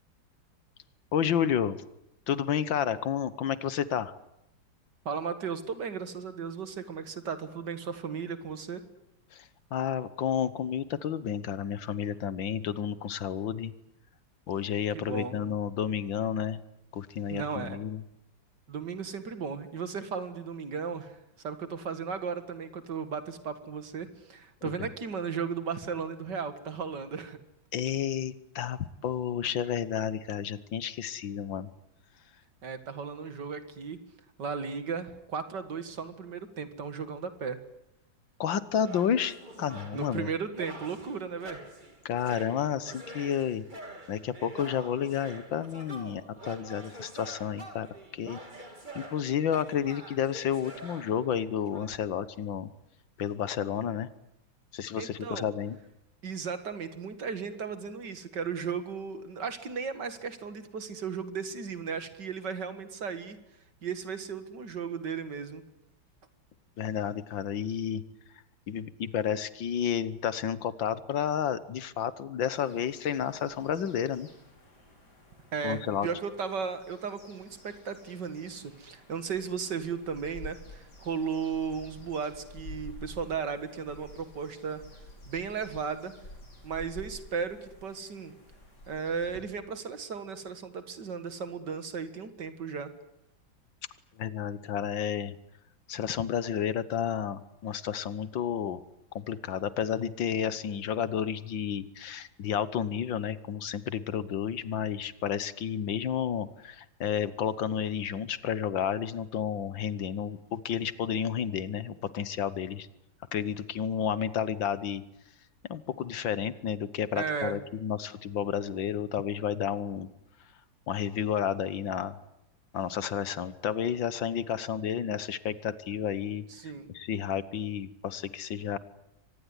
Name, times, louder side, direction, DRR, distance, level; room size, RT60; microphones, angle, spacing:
voice 1, 1.1-1.8 2.3-4.1 9.3-13.7 14.5-16.6 16.9-18.0 24.6-24.9 27.7-31.7 38.4-40.3 42.1-43.6 44.1-47.9 48.1-48.4 49.0-52.7 53.2-54.1 54.7-55.8 66.8-68.0 68.7-74.3 75.6-76.1 94.2-95.4 95.9-98.8 99.2-112.9 113.3-115.0 115.7-120.1 120.9-122.2 122.7-128.8, left 8 dB, 80° left, 16 dB, 1.9 m, -31 dB
voice 2, 5.1-8.8 14.9-15.4 17.3-17.8 18.7-27.4 32.6-34.0 34.4-37.6 39.9-41.6 55.0-55.5 56.2-63.4 63.8-65.6 75.5-84.8 85.3-86.1 86.6-88.3 88.9-92.9 117.2-117.6 126.5-126.9, right 6 dB, 65° right, 11 dB, 2.5 m, -35 dB
Karate Class, 38.8-52.0, right 1 dB, 25° right, 3.1 m, -46 dB
sound 1, 72.5-89.4, left 1 dB, 55° left, 6.4 m, -50 dB
24.5 x 19.5 x 9.8 m, 0.84 s
omnidirectional pair, 2.1 m